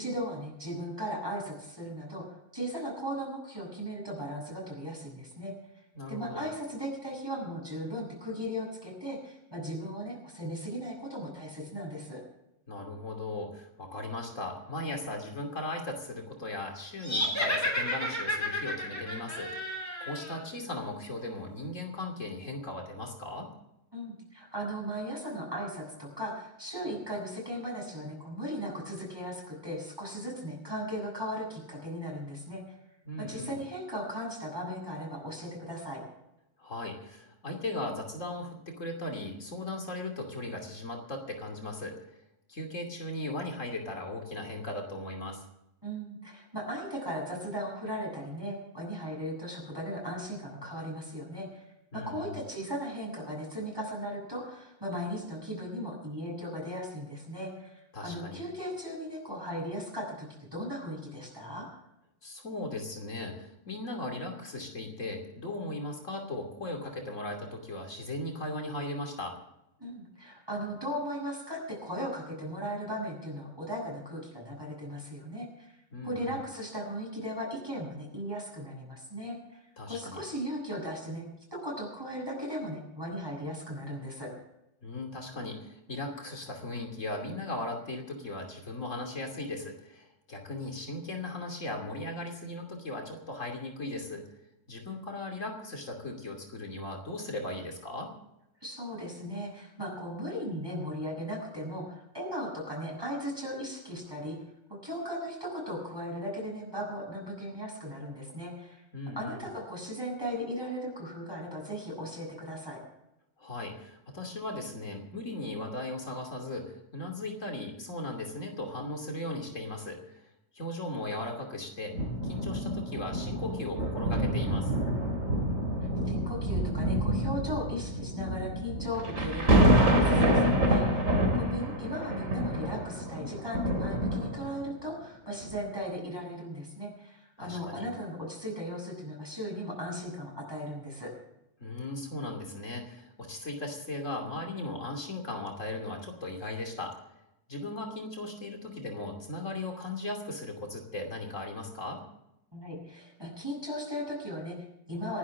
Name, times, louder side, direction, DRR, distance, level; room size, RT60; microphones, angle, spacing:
voice 1, 0.0-5.5 6.1-12.2 23.9-32.8 33.2-36.0 45.8-51.7 51.9-61.7 69.8-75.8 76.0-84.3 98.6-104.4 104.8-108.8 109.2-112.8 125.8-131.1 131.3-141.1 152.5-155.2, equal, 20° right, -2 dB, 7.8 m, -37 dB
voice 2, 5.9-6.4 12.7-23.5 33.0-33.6 36.6-41.9 42.5-45.4 51.9-52.4 57.9-58.4 62.2-69.4 75.9-76.4 79.8-80.2 84.8-94.2 94.7-98.1 108.9-109.5 113.4-120.2 120.5-121.9 122.2-124.7 131.3-131.8 137.4-137.9 141.6-146.9 147.5-152.0, left 2 dB, 75° left, 2 dB, 3.1 m, -37 dB
sound 1, 17.0-20.4, left 1 dB, 10° left, 3.6 m, -31 dB
sound 2, 121.9-134.7 135.4-135.5, equal, 90° right, 3.1 m, -27 dB
28.5 x 11.5 x 3.7 m, 0.85 s
omnidirectional pair, 1.3 m